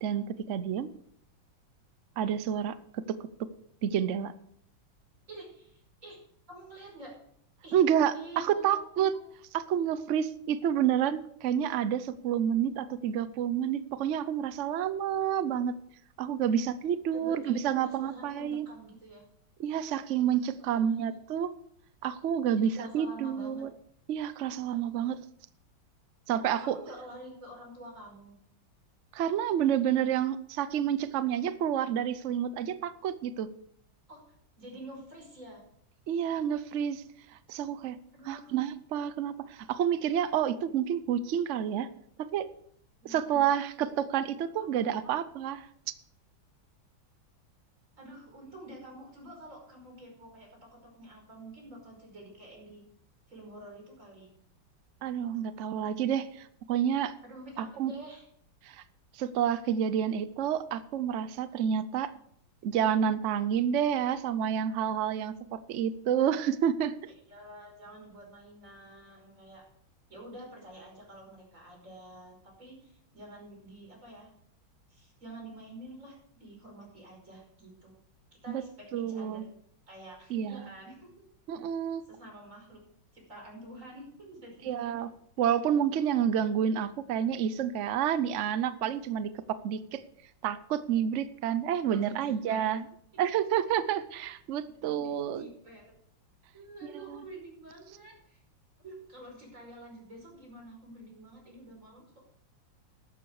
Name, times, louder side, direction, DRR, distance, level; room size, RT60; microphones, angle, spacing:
voice 1, 0.0-0.9 2.2-3.2 3.8-4.3 7.7-9.1 9.5-15.8 16.2-18.7 19.6-21.5 22.0-23.7 24.1-25.2 26.3-26.8 29.1-33.5 36.1-37.0 37.5-38.0 38.2-41.9 42.2-42.5 43.0-45.6 55.0-57.2 57.6-57.9 58.6-58.8 59.1-62.1 62.6-67.1 78.5-78.6 78.9-79.4 80.3-80.7 81.5-82.0 84.6-85.1 85.4-90.0 90.4-92.8 93.2-95.5 96.8-97.2, right 9 dB, 80° right, 14 dB, 0.6 m, -29 dB
voice 2, 5.3-6.2 6.5-7.2 7.6-7.8 8.1-8.9 17.1-19.2 20.6-21.1 22.6-23.7 26.5-28.4 34.1-34.2 34.6-35.6 38.1-38.6 43.0-43.2 45.0-45.1 48.0-52.8 53.3-54.3 57.2-58.2 67.3-69.6 70.1-74.3 74.9-77.9 78.3-79.5 79.9-81.0 82.1-82.8 83.1-84.8 91.9-92.8 93.1-93.2 94.6-95.9 96.5-98.4 98.8-102.2, right 1 dB, 40° right, 0 dB, 5.7 m, -48 dB
14.0 x 11.5 x 4.8 m, 0.69 s
omnidirectional pair, 2.1 m